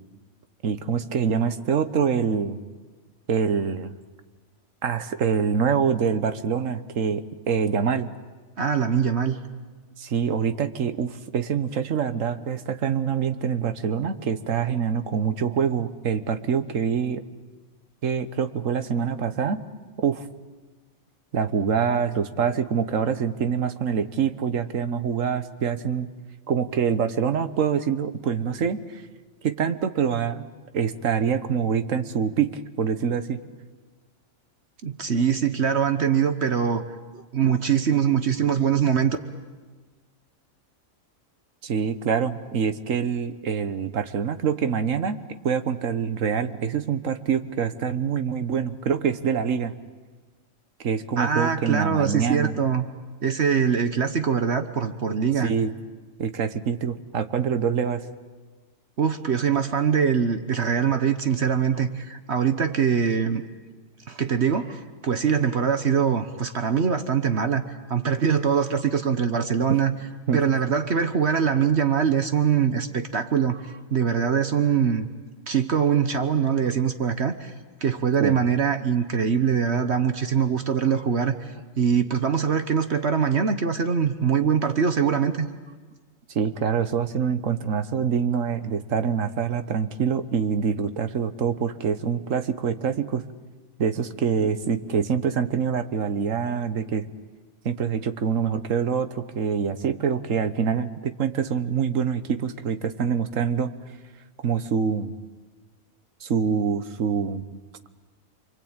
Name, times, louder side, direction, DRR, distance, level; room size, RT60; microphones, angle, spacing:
voice 1, 0.6-2.6 3.3-3.9 4.8-8.1 10.0-17.2 18.0-19.6 20.0-20.2 21.3-26.1 26.5-29.0 29.4-30.5 30.7-33.4 41.6-49.7 50.8-52.5 55.4-55.7 56.2-58.0 69.7-69.8 70.3-70.4 78.2-78.4 86.3-93.2 93.8-97.1 97.6-103.7 104.4-105.1 106.2-107.6, right 7 dB, 70° right, 11 dB, 1.5 m, -25 dB
voice 2, 8.6-9.4 34.8-36.8 37.1-39.2 51.2-52.9 53.2-55.5 59.0-63.4 64.1-67.6 67.9-69.9 70.3-75.1 75.5-77.5 77.8-85.5, right 7 dB, 55° right, 9 dB, 1.3 m, -23 dB
29.0 x 23.0 x 8.8 m, 1.4 s
omnidirectional pair, 1.4 m